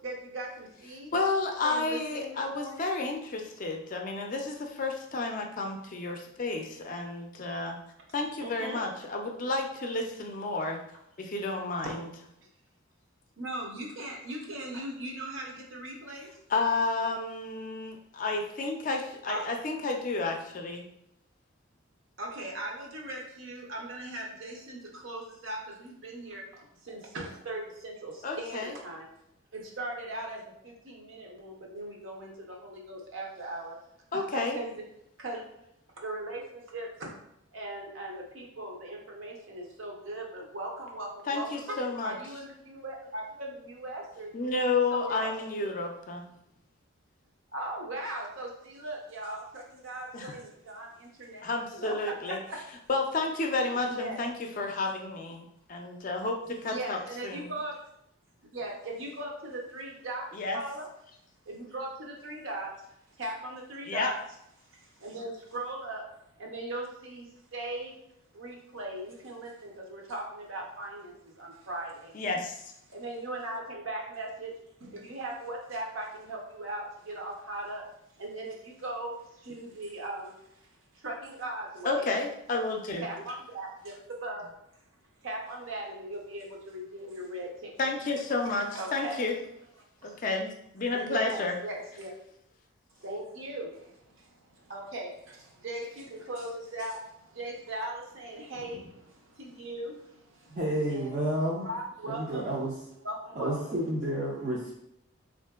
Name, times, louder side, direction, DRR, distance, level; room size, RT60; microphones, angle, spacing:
voice 1, 0.0-1.1 1.6-2.9 8.4-8.8 11.8-11.9 13.4-16.3 19.3-19.4 22.2-29.1 29.5-33.8 34.1-34.8 35.2-35.7 36.0-37.1 37.5-41.8 42.0-44.3 44.9-45.3 45.6-45.7 47.5-52.0 52.3-52.6 53.7-54.3 56.6-57.7 58.5-60.3 60.5-60.9 61.5-62.7 63.2-64.2 64.7-66.0 66.4-67.3 67.5-67.9 68.3-72.2 72.9-74.5 74.8-77.8 78.2-80.6 80.9-82.1 83.0-84.5 85.2-87.9 88.7-89.2 90.0-90.2 91.0-92.1 93.0-100.6 100.9-101.1 101.6-102.5 103.0-103.8, right 1 dB, 65° right, -1 dB, 0.7 m, -39 dB
voice 2, 1.1-7.8 8.1-10.8 11.2-12.1 16.5-20.8 28.2-28.7 34.1-34.6 41.3-42.1 44.3-46.2 50.1-50.3 51.4-52.4 52.9-57.0 57.2-57.5 60.3-60.6 63.9-64.1 72.1-72.6 81.8-83.1 87.8-89.4 90.0-90.5 90.7-91.6, left 3 dB, 40° left, 3 dB, 0.4 m, -31 dB
voice 3, 100.5-101.7 102.1-102.8 103.4-104.7, right 1 dB, 35° right, -5 dB, 0.4 m, -30 dB
3.6 x 2.5 x 2.3 m, 0.77 s
head